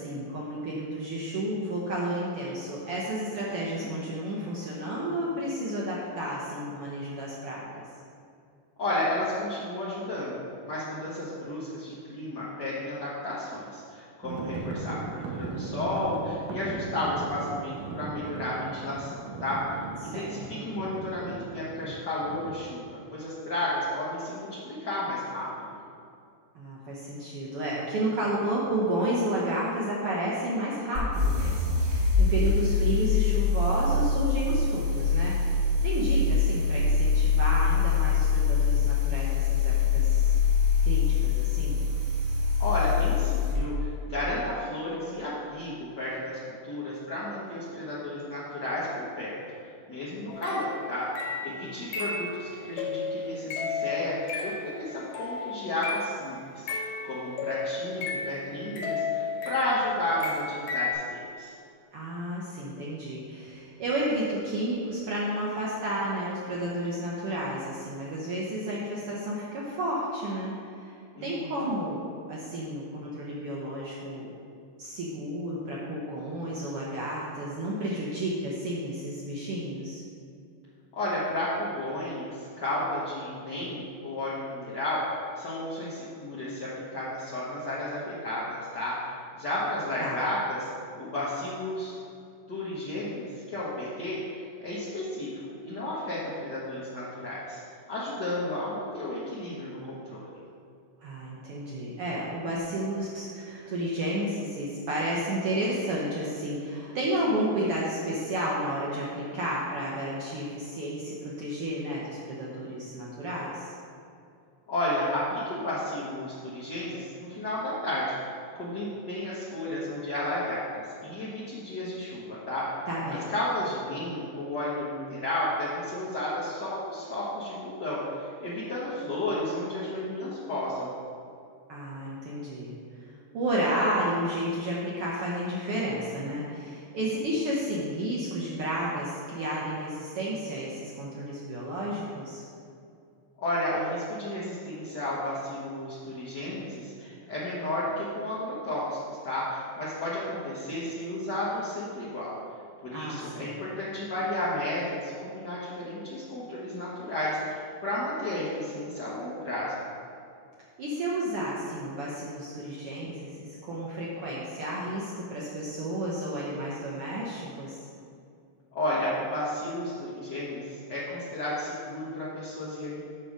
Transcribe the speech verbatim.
assim, como em períodos de chuva ou calor intenso, essas estratégias continuam funcionando ou é preciso adaptar assim o manejo das pragas? Olha, elas continuam ajudando, mas mudanças bruscas de clima pedem adaptações, como reforçar a cobertura do solo e ajustar o espaçamento para melhorar a ventilação, tá? Certo. Intensifique o monitoramento em épocas de calor ou chuva, pois as pragas podem se multiplicar mais rápido. Ah, faz sentido. É, aqui no calor, pulgões e lagartas aparecem mais rápido mesmo. Em períodos frios e chuvosos surgem os fungos, né? Tem dica, assim, para incentivar ainda mais os predadores naturais nessas épocas críticas, assim? Olha, tem sim, viu? Garanta flores e abrigo perto das culturas para manter os predadores naturais por perto, mesmo no calor, tá? Evite produtos que prejudiquem esses insetos ou forneça pontos de água simples, como um pratinho com pedrinhas, para ajudar nas atividades deles. Ah, sim, entendi. Eu evito químicos para não afastar, né, os predadores naturais, assim, mas às vezes a infestação fica forte, né? Tem Uhum. como, assim, o controle biológico seguro para pulgões ou lagartas não prejudica, assim, esses bichinhos? Olha, para pulgões, calda de N E M ou óleo mineral são opções seguras se aplicadas só nas áreas afetadas, tá? Já para as Tá. lagartas, o Bacillus thuringiensis, que é o B T, é específico e não afeta predadores naturais, ajudando a manter o equilíbrio no controle. Ah, entendi. É, o Bacillus thuringiensis parece interessante, assim. Tem algum cuidado especial na hora de aplicar para garantir eficiência e proteger, né, dos predadores naturais? Olha, aplique o Bacillus thuringiensis no final da tarde, cobrindo bem as folhas onde há lagartas, e evite dias de chuva, tá? Tá As bem. caldas de N E M ou óleo mineral devem ser usadas só nos focos de pulgão, evitando flores onde as joaninhas possam. Ah, entendi. O horário e o jeito de aplicar fazem diferença, né? Existe, assim, risco de pragas criarem resistência a esses controles biológicos? Olha, o risco de resistência ao Bacillus thuringiensis é menor do que com agrotóxicos, tá? Mas pode acontecer se usado sempre igual. Por Ah, isso, é sei. importante variar métodos e combinar diferentes controles naturais para manter a eficiência a longo prazo. E se eu usar, assim, o Bacillus thuringiensis com frequência, há risco para as pessoas ou animais domésticos? Olha, o Bacillus thuringiensis é considerado seguro para pessoas e animais.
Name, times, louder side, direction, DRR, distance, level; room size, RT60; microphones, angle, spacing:
voice 1, 0.0-7.8 20.0-20.7 26.5-40.3 40.8-41.8 61.9-70.5 70.8-70.9 71.2-74.3 74.8-80.0 90.0-90.2 101.0-113.7 122.9-123.2 131.7-132.8 133.3-142.4 152.9-153.5 160.8-167.8, right 1 dB, 70° right, -5 dB, 1.4 m, -32 dB
voice 2, 3.5-3.9 8.8-25.5 32.4-32.9 42.6-49.4 49.9-61.5 71.1-71.7 81.0-85.0 85.3-90.7 91.0-91.9 92.5-95.3 95.6-97.6 97.9-100.3 114.7-118.1 118.5-120.6 121.0-122.7 123.3-130.9 143.4-152.4 152.8-159.7 168.7-173.0, left 1 dB, 60° left, -9 dB, 1.1 m, -32 dB
sound 1, 14.2-22.6, right 3 dB, 90° right, 2.6 m, -37 dB
sound 2, 30.9-43.6, left 5 dB, 45° right, 1.3 m, -24 dB
sound 3, 50.3-56.2 56.7-59.9 60.2-60.9, left 5 dB, 80° left, 2.4 m, -33 dB
6.8 x 6.5 x 5.0 m, 2.4 s
omnidirectional pair, 3.8 m